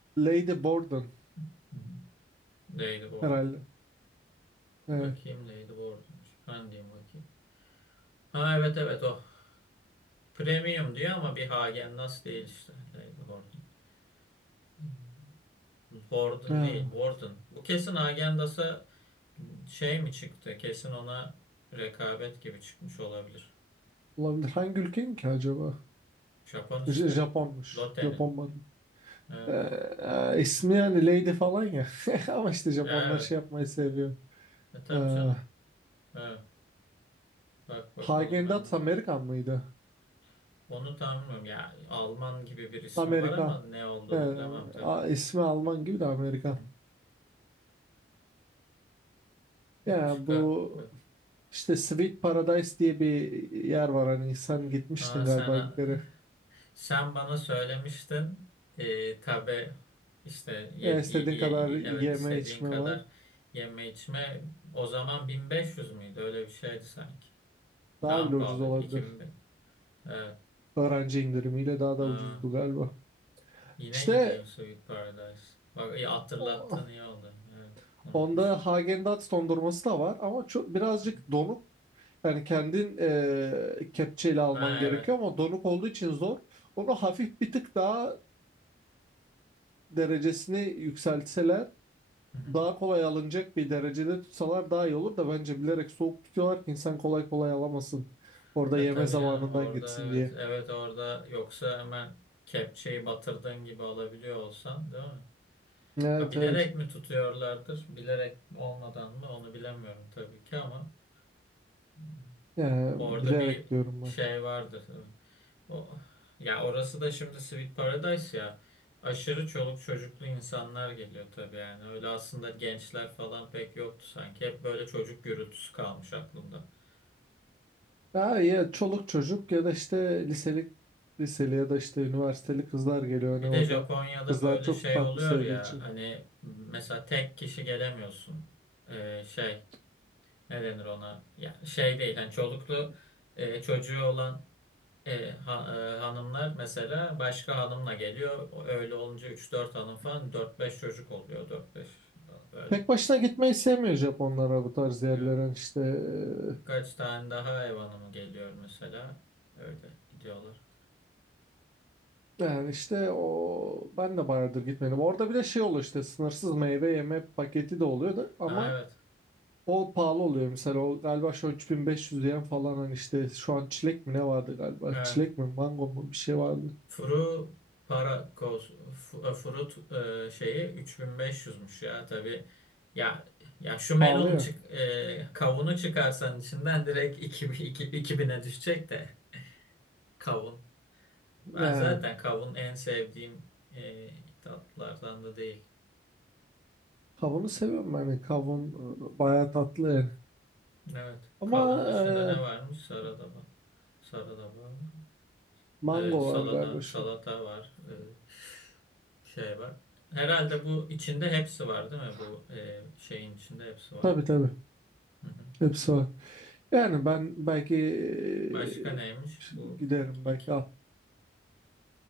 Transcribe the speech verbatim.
Lady Borden Ladyboard. herhalde. Evet. Bakayım Ladyboard'muş. Ben diyeyim bakayım. Ha evet evet o. Premium diyor ama bir Hagen nasıl değil işte. Ladyboard. Borden Ha. değil. Borden. Bu kesin Hagendas'a şey mi çıktı? Kesin ona rekabet gibi çıkmış olabilir. Olabilir. Hangi ülkenin ki acaba? Japon J- işte. Japonmuş. Lotte'nin. Japon malı. Evet. Ee, e, ismi yani Lady falan ya. Ama işte Japonlar Evet. şey yapmayı seviyor. E, Ee, tabii canım. Evet. Bak bakalım ben. Häagen-Dazs Amerikan mıydı? Onu tanımıyorum. Ya Alman gibi bir ismi var Amerikan. ama ne olduğunu bilemem Ee, tabii. a- ismi Alman gibi de Amerikan. Ya Başka? bu işte Sweet Paradise diye bir yer var, hani sen gitmiştin Aa, galiba bir sen kere. sen bana söylemiştin. Ee, tabii işte ye, Ya ye- istediğin kadar ye- evet yeme istediğin içme var. kadar yeme içme. O zaman bin beş yüz müydü? Öyle bir şeydi sanki. Daha Daha bile mı ucuz pahalıydı? olabilir. iki bin beş. Evet. Öğrenci indirimiyle daha da Ha, ucuzdu galiba. yine İşte gideyim Sweet Paradise. Bak iyi o- hatırlattın iyi oldu. Evet. onda Unutmuşum. Häagen-Dazs dondurması da var ama çok birazcık donuk. Yani kendin e, kepçeyle alman Ha, evet. gerekiyor ama donuk olduğu için zor. Onu hafif bir tık daha derecesini yükseltseler, Hı hı. daha kolay alınacak bir derecede tutsalar daha iyi olur da bence bilerek soğuk tutuyorlar ki insan kolay kolay alamasın. Orada E yeme tabii canım zamanından orada gitsin evet diye. evet orada yoksa hemen kepçeyi batırdığın gibi alabiliyor olsan değil mi? Ha, Evet, evet. bilerek mi tutuyorlardır? Bilerek olmadan mı? Onu bilemiyorum tabii ki ama Yani orada bilerek bir diyorum ben. şey vardır tabii. O, ya orası da şimdi Sweet Paradise ya. Aşırı çoluk çocuklu insanlar geliyor tabii yani. Öyle aslında gençler falan pek yoktu sanki. Hep böyle çocuk gürültüsü kalmış aklımda. Ha, ya çoluk çocuk ya da işte liselik liseli ya da işte üniversiteli kızlar geliyor hani Bir de orada. Japonya'da Kızlar böyle çok şey tatlı oluyor sevdiği ya için. hani mesela tek kişi gelemiyorsun. Ee, şey ne denir ona? Ya şey değil hani çoluklu e, çocuğu olan e, ha- e, hanımlar mesela başka hanımla geliyor. Öyle olunca üç dört hanım falan dört beş çocuk oluyor dört beş böyle. Tek başına gitmeyi sevmiyor Japonlar bu tarz Evet. yerlere işte. Kaç tane daha ev hanımı geliyor mesela. Öyle gidiyorlar. Yani işte o ben de bayağıdır gitmedim. Orada bir de şey oluyor, işte sınırsız meyve yeme paketi de oluyor da Ha ama evet. o pahalı oluyor. Mesela o galiba şu an üç bin beş yüz yen falan, hani işte şu an çilek mi ne vardı galiba? Evet. Çilek mi mango mu bir şey vardı. Furu para kos, fu- e, Furut e, şeyi üç bin beş yüzmüş ya tabii. Ya ya şu Pahalı melon ya. çık e, kavunu çıkarsan içinden direkt iki bin iki iki bine düşecek de kavun. Ben Yani zaten kavun en sevdiğim e, tatlılardan da değil. kavunu seviyorum ben. Yani kavun e, bayağı tatlı yani. Evet. Ama Kavun dışında ne e, varmış? Saradaba. Saradaba. E, mango var galiba salata şu an. salata var. E, şey var. Herhalde bu içinde hepsi var değil mi? Bu e, şeyin içinde hepsi var. Tabii, tabii. Hı hı. Hepsi var. Yani ben belki Başka neymiş? e, Bu giderim belki. iki. Al.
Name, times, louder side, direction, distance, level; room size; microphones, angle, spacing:
voice 1, 0.2-1.1 3.2-3.6 4.9-5.1 16.5-16.9 24.2-25.8 26.9-28.6 29.0-29.2 29.5-34.5 34.9-35.4 38.0-39.6 43.0-43.5 44.1-46.6 49.9-50.8 51.5-56.0 60.8-63.0 68.0-69.0 70.8-72.9 73.5-74.4 76.4-76.8 78.1-81.6 82.2-87.3 87.5-88.2 89.9-91.6 92.5-100.3 106.0-106.6 112.6-114.1 128.1-130.7 131.2-133.8 134.3-135.8 152.7-156.6 162.4-168.7 169.7-176.7 184.0-184.4 191.5-192.0 197.2-200.1 201.4-202.4 205.8-207.0 212.2-212.3 214.0-214.5 215.6-218.8 219.4-220.6, right 1 dB, 25° right, 0.6 m, -29 dB
voice 2, 1.4-2.0 2.7-3.4 4.9-6.0 6.5-7.2 8.3-9.5 10.3-13.6 14.8-15.3 15.9-18.8 19.4-21.3 21.7-23.5 26.5-27.2 27.7-28.2 29.3-29.5 32.8-33.2 34.8-35.4 36.1-36.4 37.7-38.7 40.7-45.0 46.5-46.7 49.9-50.0 50.3-50.4 50.7-50.9 55.0-56.0 56.5-58.4 58.8-59.8 60.2-63.0 63.5-67.1 68.0-69.3 70.0-70.3 72.0-72.4 73.8-77.7 78.0-78.2 84.5-85.0 92.3-92.6 98.7-102.1 102.5-105.2 106.2-110.9 112.0-112.3 113.0-113.6 114.0-115.1 115.7-116.1 116.4-118.5 119.0-126.6 133.4-138.4 138.9-139.6 140.5-143.1 143.3-144.4 145.0-152.8 155.1-155.3 156.7-159.2 159.6-160.6 168.5-168.8 174.9-175.2 176.9-177.5 177.9-182.6 182.9-189.6 190.2-190.6 191.5-193.4 193.7-195.6 198.7-198.8 200.9-201.2 201.5-203.4 204.1-205.1 205.9-208.7 209.2-209.7 210.1-214.1 215.2-215.5 218.5-219.8, left 1 dB, 80° left, 1.7 m, -35 dB
7.8 x 3.3 x 4.3 m
head